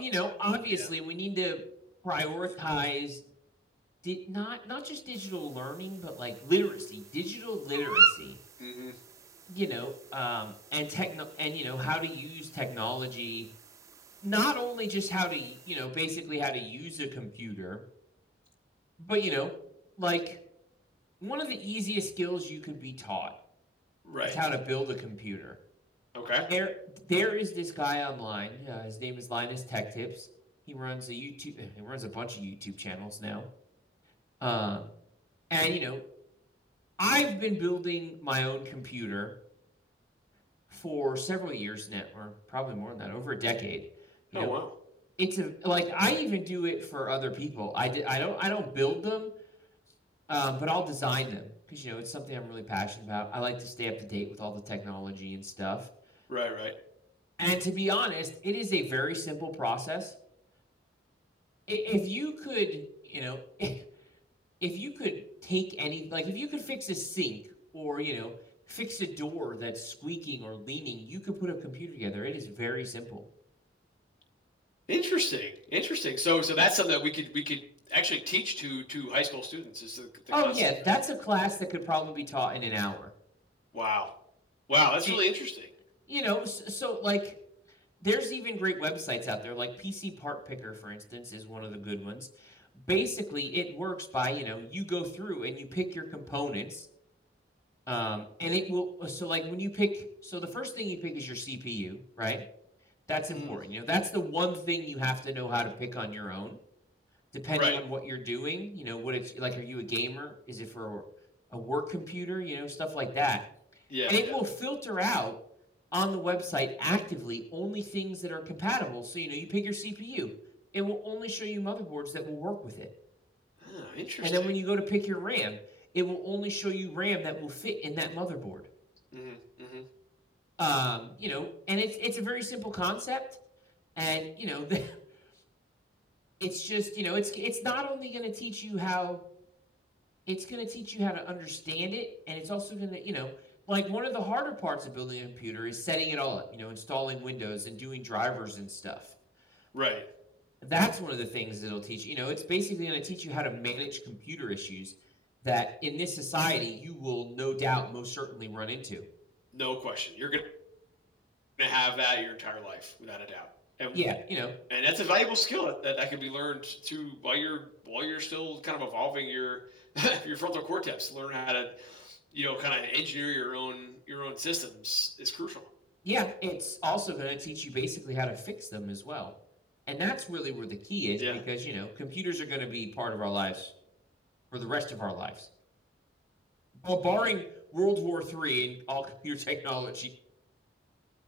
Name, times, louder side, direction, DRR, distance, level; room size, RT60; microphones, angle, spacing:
voice 1, 0.0-1.6 2.0-3.2 4.0-8.4 9.5-13.5 14.2-17.8 19.0-19.5 20.0-20.4 21.2-23.3 24.3-25.6 26.5-30.3 30.7-33.5 34.4-34.9 35.5-36.0 37.0-39.3 40.7-43.8 44.3-44.5 45.2-49.3 50.3-55.9 57.4-60.1 61.7-63.8 64.6-67.4 67.7-68.3 68.7-73.2 80.3-83.1 85.0-85.2 86.1-87.4 88.0-96.9 97.9-102.4 103.1-106.6 107.4-111.0 111.5-113.4 114.1-115.3 115.9-120.3 120.7-122.9 124.2-125.6 125.9-128.6 130.6-133.2 134.0-135.0 136.4-139.2 140.3-143.3 143.7-149.1 150.6-154.9 155.4-159.0 163.9-164.5 176.0-179.3 179.9-183.7 184.5-185.5 186.8-187.4 187.7-190.1, equal, 15° left, 3 dB, 1.6 m, -33 dB
sound 1, 5.1-15.9, right 6 dB, 20° right, 0.3 m, -36 dB
voice 2, 8.6-8.9 24.0-24.4 26.1-26.4 44.3-44.7 56.3-56.7 74.9-77.6 77.9-80.1 80.4-80.7 83.7-84.1 84.7-85.7 103.3-103.5 107.5-107.8 113.9-114.3 123.6-124.3 129.1-129.8 149.7-150.0 159.5-160.4 161.6-163.5 163.8-164.0 164.7-169.6 169.9-175.6 181.2-181.4, left 2 dB, 45° left, -1 dB, 1.1 m, -31 dB
20.5 x 9.4 x 2.6 m, 0.80 s
head